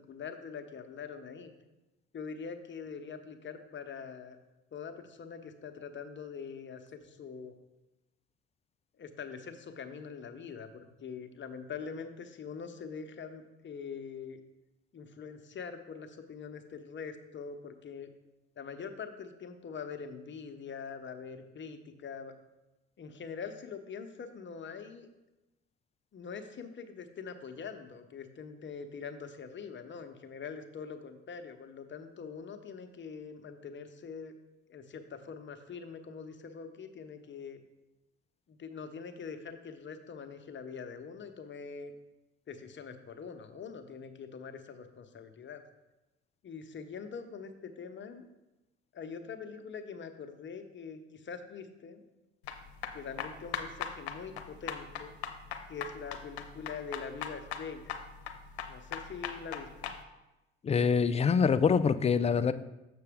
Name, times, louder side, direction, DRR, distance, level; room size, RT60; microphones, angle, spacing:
voice 1, 0.1-1.5 2.1-4.4 4.7-7.6 9.0-14.4 14.9-18.1 18.6-22.3 23.0-25.1 26.1-34.3 34.7-37.6 38.5-41.9 42.5-45.6 46.4-48.3 48.9-52.0 52.9-55.3 55.7-58.0 58.7-59.9, left 6 dB, 35° left, 7 dB, 1.0 m, -43 dB
sound 1, 52.4-60.0, left 8 dB, 85° left, 0.7 m, -40 dB
voice 2, 60.6-62.5, left 6 dB, 20° left, 14 dB, 0.4 m, -25 dB
6.9 x 6.6 x 3.6 m, 1.0 s
hypercardioid pair, 60°, 32 cm